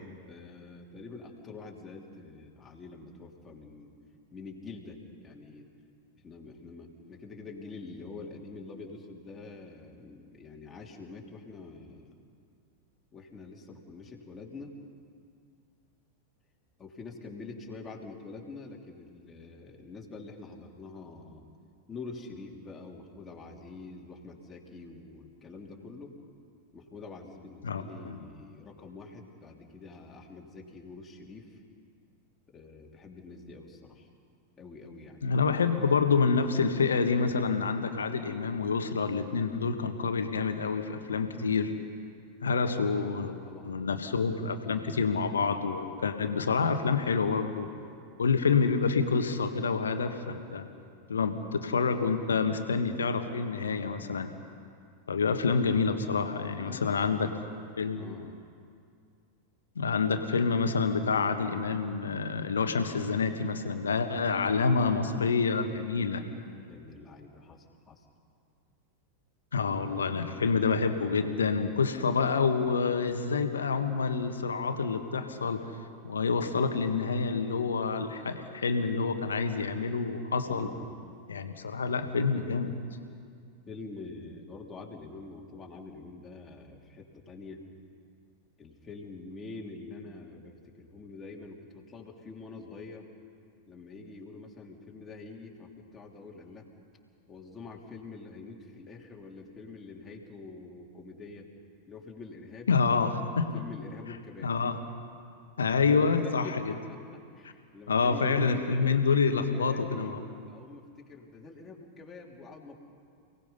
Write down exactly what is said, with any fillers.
تقريبا اكتر واحد زعلت عليه لما توفى من من الجيل ده. يعني احنا احنا ما احنا كده كده الجيل اللي هو القديم الابيض والاسود ده يعني عاش ومات واحنا واحنا لسه ما كناش اتولدنا، او في ناس كملت شويه بعد ما اتولدنا، لكن الناس بقى اللي احنا حضرناها نور الشريف بقى ومحمود عبد العزيز واحمد زكي والكلام ده كله. محمود عبد العزيز بالنسبه لي رقم واحد، بعد كده احمد زكي، نور الشريف. أه بحب الناس دي قوي الصراحه، قوي قوي يعني. انا بحب برضو من نفس الفئه دي مثلا عندك عادل امام ويسرى، الاثنين دول كان قابل جامد قوي في افلام كتير، هرسوا نفسهم في افلام كتير مع بعض، وكانت بصراحه افلام حلوه. كل فيلم بيبقى فيه قصه كده وهدف، لما بتتفرج وانت مستني تعرف ايه النهايه مثلا، فبيبقى افلام جميله بصراحه. يعني مثلا عندك فيلم عندك فيلم مثلا بتاع عادل امام آه، اللي هو شمس الزناتي مثلا، ده علامه مصريه جميله. يا ابن اللعيبه، حصل حصل. اه والله انا الفيلم ده بحبه جدا، وقصه بقى وازاي بقى هما الصراعات اللي بتحصل، وهيوصلك للنهايه اللي هو الح- الحلم اللي هو كان عايز يعمله حصل. يعني بصراحه لا، فيلم جامد. فيلم برضه عادل امام، هو طبعا عادل امام ده في حته تانية. الفيلمين اللي انا بفتكرهم له دايما وكنت بتلخبط فيهم وانا صغير، لما يجي يقولوا مثلا الفيلم ده هيجي، فكنت اقعد اقول لا، هو الزوم على الفيلم اللي هيموت في الاخر ولا الفيلم اللي نهايته كوميديه، اللي هو فيلم الارهابي. اه فيلم الارهاب والكباب. اه ايوه صح كده. لما اه فعلا يجي الفيلمين دول يلخبطوا كده مع بعض. اقوم افتكر ده ده الارهاب والكباب واقعد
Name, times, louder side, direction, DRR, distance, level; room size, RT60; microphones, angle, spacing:
voice 1, 0.2-3.9 4.3-5.7 6.2-12.2 13.1-14.8 16.8-21.5 21.9-26.2 26.7-31.6 32.5-34.1 34.6-35.3 43.0-43.9 44.7-45.1 56.5-57.4 57.9-58.4 64.4-65.3 66.7-68.0 69.6-70.0 80.5-81.0 83.7-87.6 88.6-93.1 93.7-96.6 97.3-101.5 101.9-102.8 103.5-104.5 105.6-110.2 110.5-112.8, left 3 dB, 20° left, -1 dB, 3.3 m, -46 dB
voice 2, 27.6-28.2 35.2-41.7 42.4-43.3 43.6-47.7 48.2-50.7 51.1-54.3 55.1-57.3 57.8-58.2 59.7-66.2 69.5-75.6 76.0-80.7 81.3-82.7 102.7-103.5 104.4-104.8 105.6-106.5 107.9-110.2, left 5 dB, 70° left, 8 dB, 1.6 m, -27 dB
29.0 x 18.5 x 5.6 m, 2.3 s
figure-of-eight pair, 90°, 0 cm